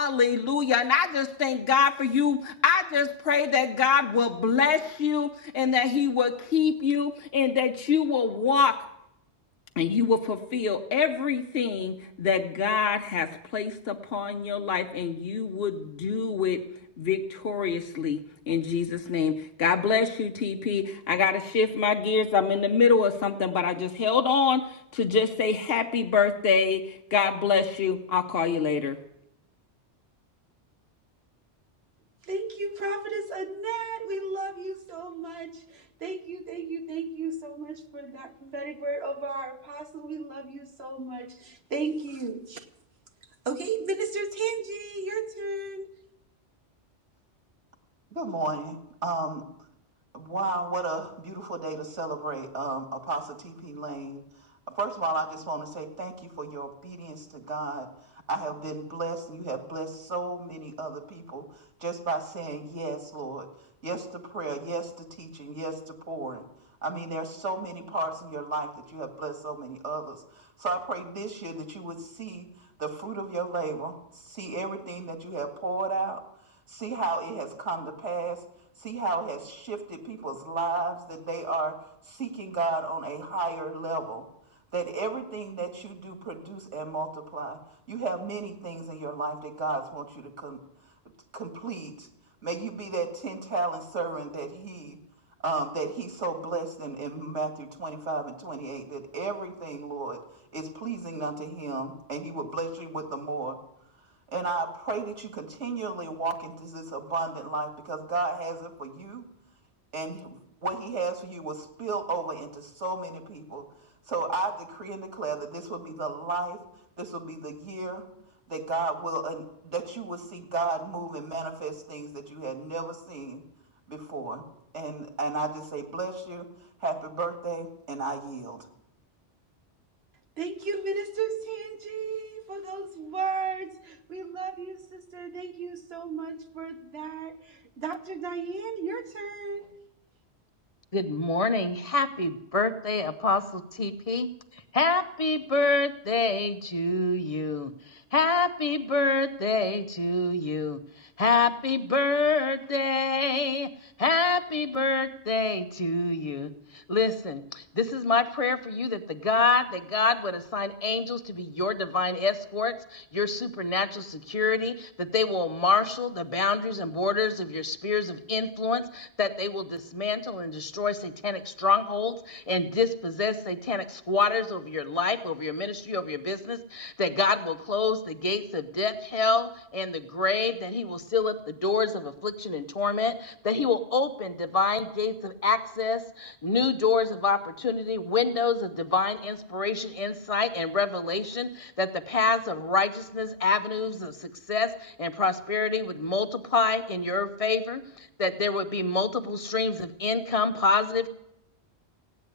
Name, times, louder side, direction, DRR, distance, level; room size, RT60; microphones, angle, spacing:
voice 1, 0.0-8.8 9.8-16.6 17.0-18.2 18.5-29.0, left 6 dB, 60° left, 5 dB, 1.0 m, -25 dB
voice 2, 32.3-42.6 43.4-45.9 130.4-139.7, right 4 dB, 65° right, 5 dB, 1.2 m, -34 dB
voice 3, 48.1-49.4 50.1-54.2 54.7-57.9 58.3-63.5 63.8-66.4 66.8-76.2 76.7-78.4 78.8-81.8 82.1-84.2 84.7-87.6 87.9-90.6 91.3-92.1 92.4-95.0 95.4-100.2 100.5-103.6 104.3-109.2 109.9-113.6 114.1-116.6 117.0-118.0 118.5-123.4 123.9-124.4 124.7-126.5 126.8-128.6, right 3 dB, 80° right, 4 dB, 2.3 m, -33 dB
voice 4, 140.9-144.3 144.7-201.1, left 4 dB, 35° left, 11 dB, 0.8 m, -27 dB
16.0 x 9.6 x 8.1 m, 0.79 s
omnidirectional pair, 1.2 m